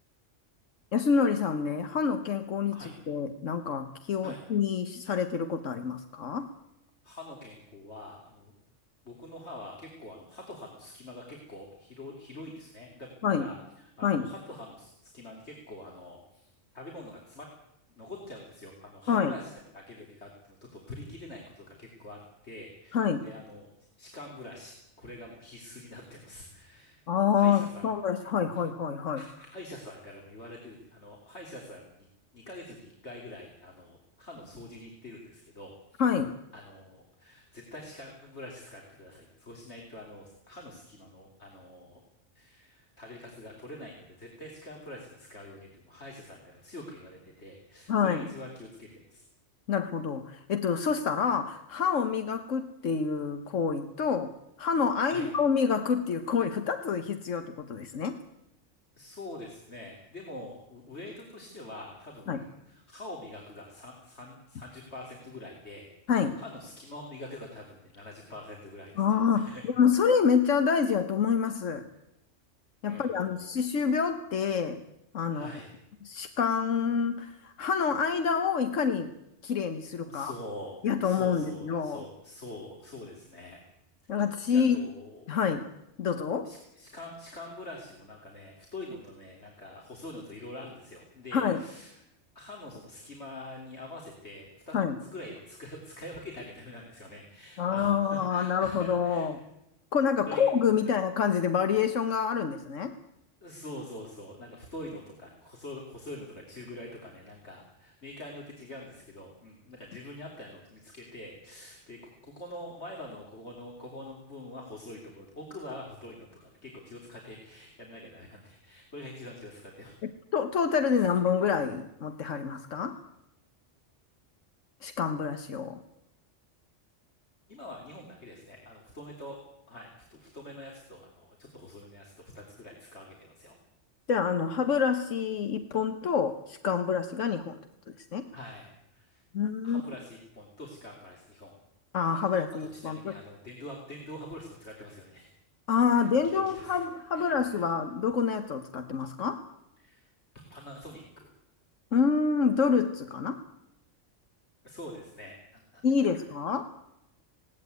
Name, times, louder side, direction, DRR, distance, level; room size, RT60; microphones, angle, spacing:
voice 1, 0.9-6.5 13.2-13.5 14.0-14.3 19.1-19.3 22.9-23.2 27.1-29.2 36.0-36.3 47.9-48.2 49.7-54.3 54.6-58.2 62.3-62.4 66.1-66.4 69.0-71.9 72.8-74.8 75.1-75.5 76.0-79.1 79.4-80.3 80.8-82.0 84.1-84.8 85.3-85.7 86.0-86.5 91.3-91.6 94.7-95.0 97.6-99.4 99.9-102.9 120.0-123.0 124.8-125.8 134.1-137.6 138.0-138.2 139.3-139.8 141.9-143.2 145.7-149.4 151.9-153.4 155.8-156.7, left 6 dB, 85° left, 9 dB, 1.5 m, -27 dB
voice 2, 7.0-8.5 9.1-17.5 18.0-23.7 24.0-27.9 29.2-32.1 32.3-36.0 36.5-42.0 42.4-49.2 55.1-55.3 59.0-69.6 72.8-73.6 75.3-75.7 80.1-83.6 84.1-85.2 86.4-92.0 92.4-99.3 100.2-100.4 100.8-100.9 103.4-120.0 120.9-121.2 127.5-129.4 129.7-133.6 138.3-139.2 139.6-141.6 142.2-145.3 145.9-146.8 147.1-147.7 149.8-150.1 150.5-151.3 154.6-155.8 156.2-156.3, left 1 dB, 60° left, -1 dB, 3.5 m, -45 dB
20.0 x 17.0 x 9.4 m, 0.85 s
omnidirectional pair, 1.3 m